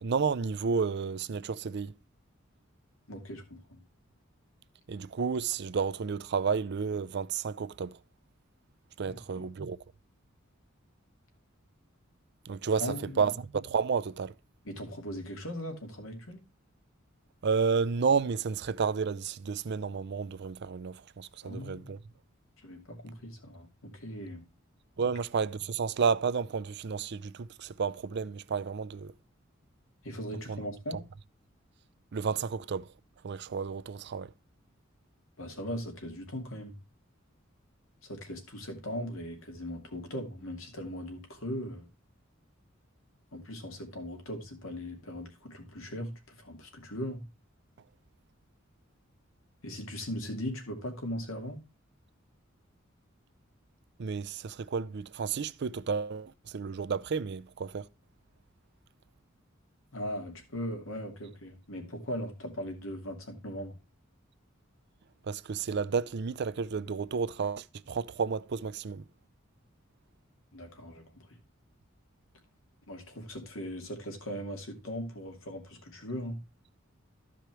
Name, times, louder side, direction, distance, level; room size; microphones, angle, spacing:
voice 1, 0.0-1.9 4.9-8.0 9.0-9.8 12.4-14.3 17.4-22.0 25.0-29.1 30.5-30.6 30.9-31.0 32.1-32.9 33.2-34.3 54.0-57.9 65.2-69.0, right 5 dB, 55° right, 0.5 m, -31 dB
voice 2, 3.1-3.8 9.0-9.5 12.8-13.3 14.6-16.4 21.4-22.0 22.6-24.4 30.0-31.0 35.4-36.8 38.0-41.9 43.3-47.3 49.6-51.6 59.9-63.8 70.5-71.3 72.9-76.4, equal, 80° left, 2.5 m, -39 dB
13.0 x 5.1 x 4.5 m
head